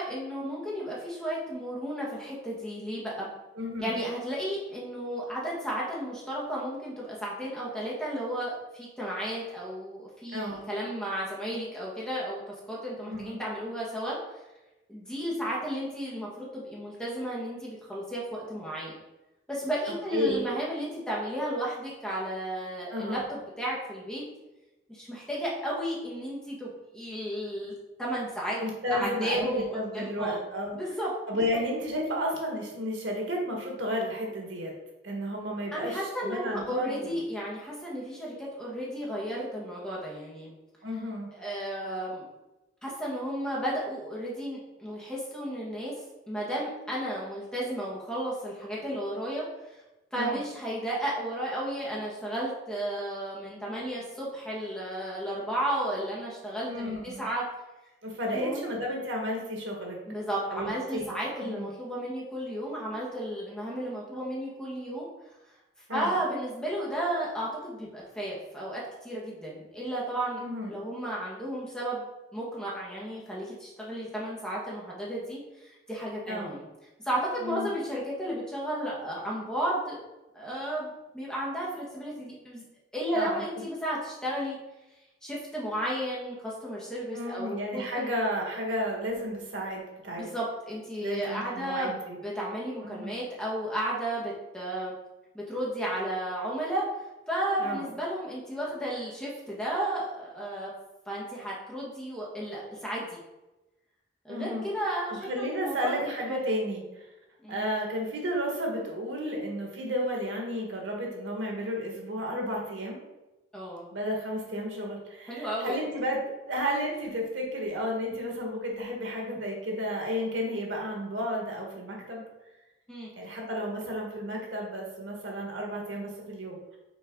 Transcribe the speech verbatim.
إنه ممكن يبقى في شوية مرونة في الحتّة دي، ليه بقى؟ يعني اهم. هتلاقي إنه عدد ساعات المشتركة ممكن تبقى ساعتين أو تلاتة اللي هو في اجتماعات أو في آه. كلام مع زمايلِك أو كده أو تاسكات أنتم محتاجين اهم. تعملوها سوا، دي الساعات اللي أنتِ المفروض تبقي ملتزمة إن أنتِ بتخلّصيها في وقت معيّن. بس بقية أوكي. المهام اللي أنتِ بتعمليها لوحدِك على أها. اللابتوب بتاعِك في البيت، مش محتاجة أوي إن أنتِ تبقي التَمَن ساعات ملتزمة أوي عدّاهم قدّام بالوقت آه، آه. بالضبط. طب ويعني أنتِ شايفة أصلًا الش إن الشركات المفروض تغيّر الحتّة ديّة، إن هم ما أنا يبقاش حاسة إن كمان هُم عن بُعد already و يعني حاسة إن في شركات already غيّرت الموضوع ده، يعني اهم. آمم حاسة إن هُم بدأوا already إنه يحسّوا إن الناس ما دام أنا ملتزمة وباخلّص الحاجات اللي ورايا، آه. فمش هيدقّق ورايا أوي أنا اشتغلت من تمانية الصبح ل لأربعة والّا أنا اشتغلت من إمم. تسعة ما فرقتش ما دام أنتِ عملتِ شغلِك، بالضبط، عملت خلّصتِ الساعات اللي اهم. مطلوبة منّي كل يوم، عملت المهام اللي مطلوبة منّي كل يوم، آه. فبالنسبة له ده أعتقد بيبقى كفاية في أوقات كتيرة جدًا، إلا طبعًا لو اهم. هُم عندهم سبب مقنع يعني يخلّيكِ تشتغلي التَمَن ساعات المحددة دي، دي حاجة تانية آه. يعني. بس أعتقد معظم إمم. الشركات اللي بتشغّل عن بُعد آآ بيبقى عندها الflexibility دي، بس إلا لو آه أنتِ أكيد. مثلًا هتشتغلي shift معيّن customer service إمم، أو يعني call center. حاجة حاجة لازم بالساعات بتاعتها، بالضبط، أنتِ لازم في قاعدة المواعيد دي. بتعملي اهم. مكالمات أو قاعدة بت بتردّي على عُملا، آه. فبالنسبة لهم أنتِ واخدة الshift ده آآ فأنتِ هتردّي و ال الساعات دي. غير اهم. كده أنا طب شايفة إن خلّيني الموضوع أسألِك حاجة بيبقى تاني، إمم. آآ كان في دراسة بتقول إنه في دول يعني جرّبت إن هم يعملوا الأسبوع أربع أيام آه. بدل خمس أيام شغل، حلو هل أوي. أنتِ بقى ت هل أنتِ تفتكري آه، إن أنتِ مثلًا ممكن تحبّي حاجة زي كده أيًا كان هي بقى عن بُعد أو في المكتب؟ إمم. يعني حتى لو مثلًا في المكتب بس مثلًا أربع أيام بس في اليوم.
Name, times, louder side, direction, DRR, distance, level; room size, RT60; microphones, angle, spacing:
voice 1, 0.0-3.3 3.8-14.2 14.9-18.9 19.5-24.2 24.9-27.7 28.0-28.6 28.9-30.4 30.7-31.4 35.7-40.5 41.4-42.3 42.8-45.9 46.3-49.7 50.1-57.4 58.3-58.7 60.1-65.1 65.9-76.6 77.0-80.0 80.3-82.6 82.9-84.6 85.2-88.1 90.2-91.9 92.2-94.9 95.3-96.8 97.3-100.7 101.1-103.2 104.2-106.4 107.4-107.6 113.5-113.9 115.3-115.7 122.9-123.1, right 1 dB, 5° left, -6 dB, 1.6 m, -33 dB
voice 2, 3.5-4.0 10.3-10.6 13.0-13.4 20.1-20.4 22.9-23.2 28.6-30.8 31.3-34.7 35.0-37.2 40.8-41.3 50.1-50.4 56.7-57.2 58.0-60.0 60.5-61.0 61.4-61.7 65.9-66.1 70.4-70.8 76.3-76.5 77.4-77.7 83.1-83.4 87.1-90.2 91.0-92.2 92.8-93.1 97.6-97.9 104.3-104.6 105.1-107.1 107.5-113.0 113.9-122.2 123.2-126.8, equal, 85° right, -1 dB, 1.7 m, -32 dB
6.0 x 4.8 x 3.8 m, 1.0 s
head